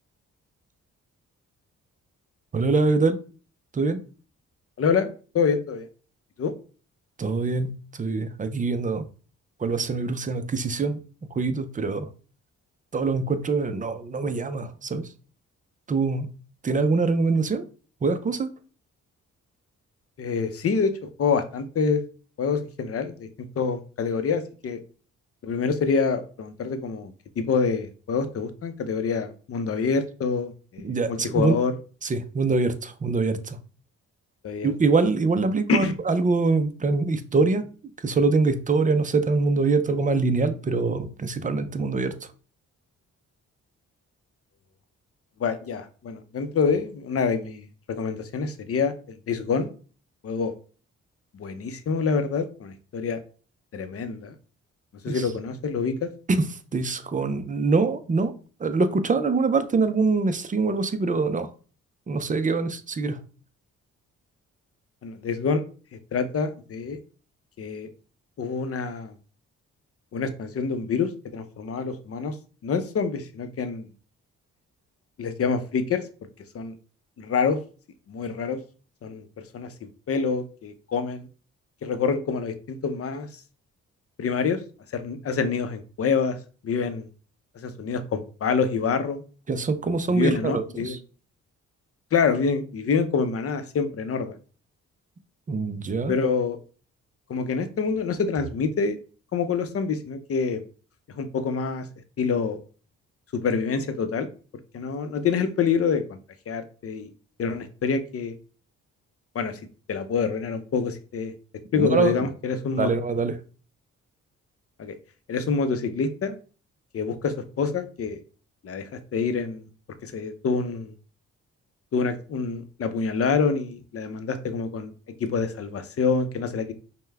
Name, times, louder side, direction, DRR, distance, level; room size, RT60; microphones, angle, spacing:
voice 1, 2.5-3.2 3.7-4.0 7.2-7.7 8.0-9.0 9.6-11.0 11.4-12.1 12.9-15.0 15.9-16.3 16.6-17.6 18.0-18.5 30.8-31.5 32.1-33.6 34.6-37.6 38.0-42.1 55.1-55.2 56.3-56.4 56.7-58.3 58.6-61.5 62.1-63.2 89.5-90.3 90.8-91.0 95.5-96.1 111.8-112.1 112.8-113.3, right 3 dB, 25° right, 10 dB, 0.5 m, -24 dB
voice 2, 4.8-5.1 5.3-5.9 6.4-6.5 20.2-22.0 22.4-23.3 23.6-24.8 25.4-31.8 34.4-34.7 35.7-35.9 45.4-49.7 50.2-50.5 51.3-53.2 53.7-54.3 55.0-56.1 65.0-65.6 65.9-67.0 67.6-67.9 68.4-69.1 70.1-72.4 72.6-73.9 75.2-76.0 76.5-76.7 77.2-77.6 78.1-78.6 79.0-79.3 79.5-81.3 81.8-83.4 84.2-84.6 84.9-86.4 86.6-87.1 87.6-89.2 90.1-91.0 92.1-94.3 96.1-96.6 97.3-99.0 99.3-100.6 101.1-101.9 102.2-102.6 103.3-104.3 104.7-106.2 106.5-107.1 107.4-108.3 109.3-109.6 109.9-111.3 111.7-112.9 114.8-114.9 115.3-116.4 116.9-118.2 118.6-119.7 120.0-120.9 121.9-124.9 125.2-126.7, left 5 dB, 50° left, 9 dB, 0.7 m, -26 dB
5.4 x 2.2 x 3.4 m, 0.38 s
cardioid pair, 90°, 30 cm